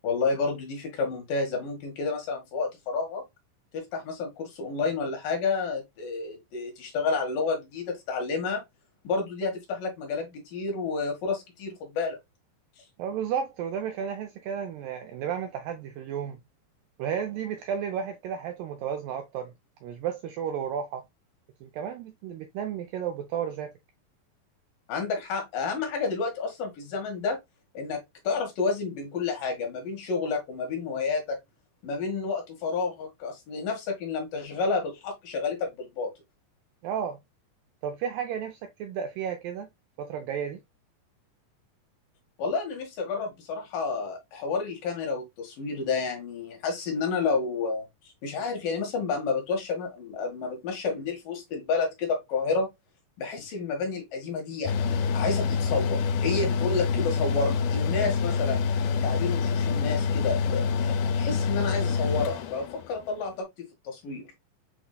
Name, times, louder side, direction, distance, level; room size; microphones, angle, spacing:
voice 1, 0.0-3.2 3.7-8.6 9.0-12.2 24.9-27.4 27.7-31.4 31.8-36.1 42.4-47.9 48.2-52.7 53.2-58.6 59.0-64.3, left 4 dB, 70° left, 2.9 m, -30 dB
voice 2, 13.0-16.4 17.0-19.5 19.8-21.0 21.6-23.7 36.8-37.2 37.8-39.7 40.0-40.6, right 8 dB, 80° right, 2.1 m, -33 dB
Mechanical fan, 54.7-63.1, left 5 dB, 90° left, 2.6 m, -26 dB
7.9 x 2.7 x 2.2 m
omnidirectional pair, 4.2 m